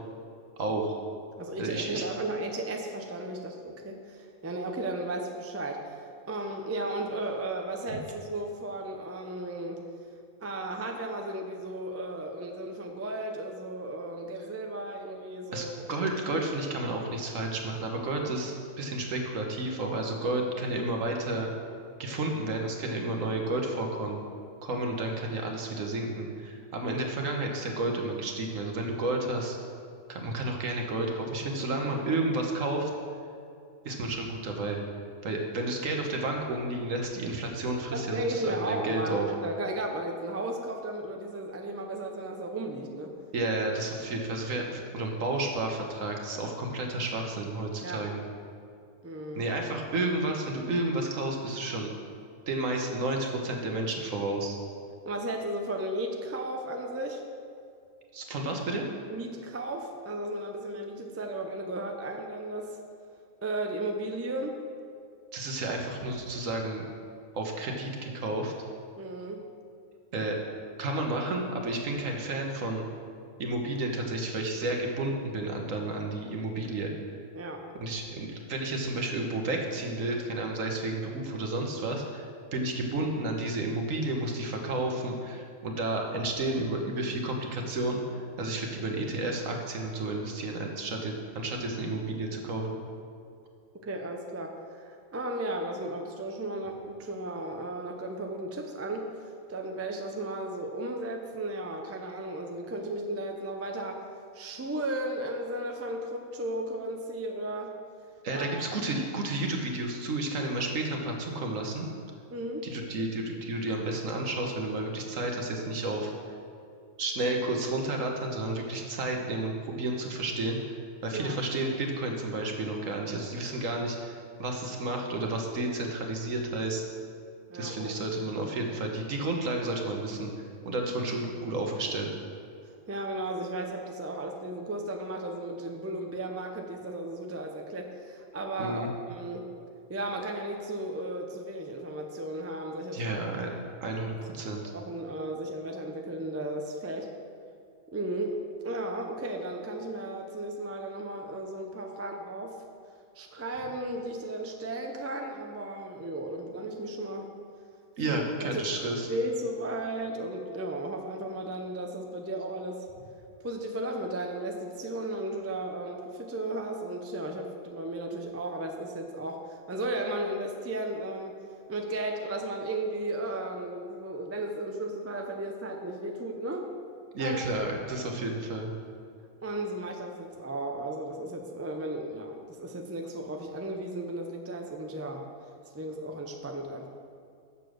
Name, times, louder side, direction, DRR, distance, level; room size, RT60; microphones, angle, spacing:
voice 1, 0.6-1.0 1.6-2.0 15.5-21.5 22.0-24.2 24.6-29.6 30.1-32.9 33.8-34.8 35.2-39.3 43.3-48.2 49.3-51.9 52.5-54.6 58.1-58.8 65.3-66.8 67.3-68.5 70.1-70.4 70.8-72.8 73.4-76.9 77.8-92.8 108.2-111.9 112.6-116.1 117.0-120.6 121.0-126.8 127.5-130.3 130.6-132.1 138.6-138.9 142.9-143.5 143.8-144.7 158.0-159.1 177.1-178.7, right 2 dB, 65° right, 2 dB, 1.4 m, -31 dB
voice 2, 1.4-9.8 10.4-15.8 37.9-43.1 47.8-48.1 49.0-49.5 55.0-57.2 59.1-62.8 63.4-64.6 69.0-69.5 77.3-77.7 93.8-99.1 99.5-104.1 104.3-107.8 108.3-108.6 112.3-112.7 121.1-121.4 127.5-127.9 132.9-139.5 139.9-143.2 144.6-147.2 147.9-152.6 153.2-157.4 158.1-158.6 159.1-162.8 163.4-171.4 171.7-176.7 177.2-177.6 179.4-186.9, right 1 dB, 20° right, 3 dB, 0.3 m, -35 dB
7.1 x 6.8 x 6.3 m, 2.4 s
omnidirectional pair, 1.5 m